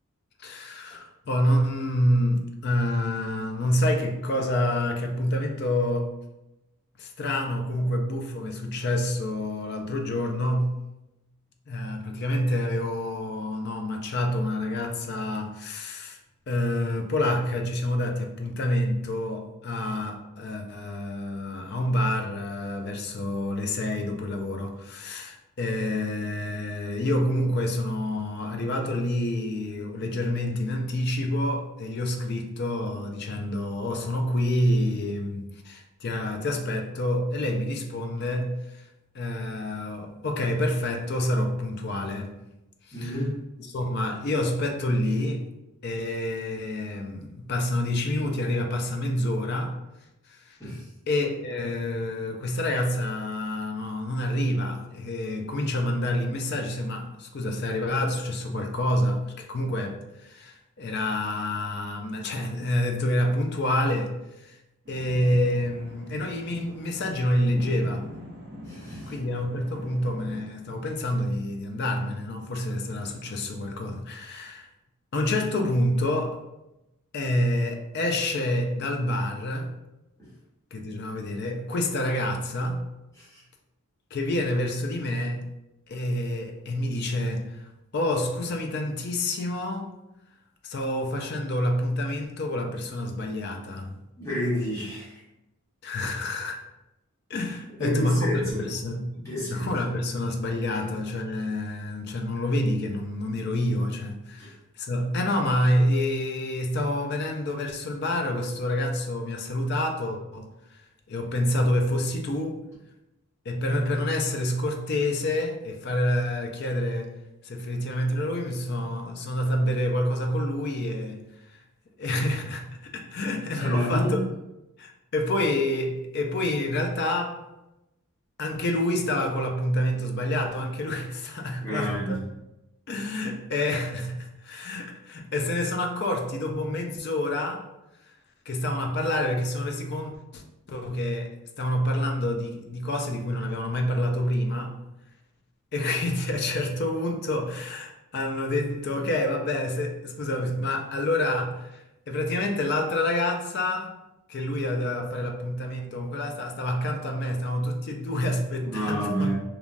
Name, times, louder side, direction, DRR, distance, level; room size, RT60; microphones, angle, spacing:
voice 1, 0.4-6.1 7.0-10.7 11.7-16.2 16.5-38.9 39.1-42.3 42.8-43.2 43.6-45.4 45.8-49.7 50.2-50.7 51.1-64.1 64.4-64.6 64.9-68.1 69.1-74.7 75.1-76.4 77.1-79.7 80.7-82.8 84.1-85.4 85.9-89.9 90.6-94.0 95.8-96.6 97.3-99.2 99.5-112.6 113.5-117.1 117.4-121.2 121.5-121.6 122.0-124.3 124.8-127.4 128.4-132.3 132.9-137.6 138.0-138.2 138.5-140.4 140.7-141.3 141.6-144.8 145.7-153.9 154.3-159.3, left 1 dB, 45° left, 4 dB, 0.4 m, -28 dB
voice 2, 42.9-43.3 50.6-50.8 68.6-69.1 83.2-83.4 94.2-95.2 97.8-98.6 99.2-99.7 104.4-104.5 123.6-124.2 131.6-132.2 158.6-159.3, equal, 15° left, -9 dB, 1.1 m, -29 dB
sound 1, 64.9-70.4, equal, 45° right, 0.8 m, -42 dB
3.2 x 2.3 x 2.5 m, 0.93 s
head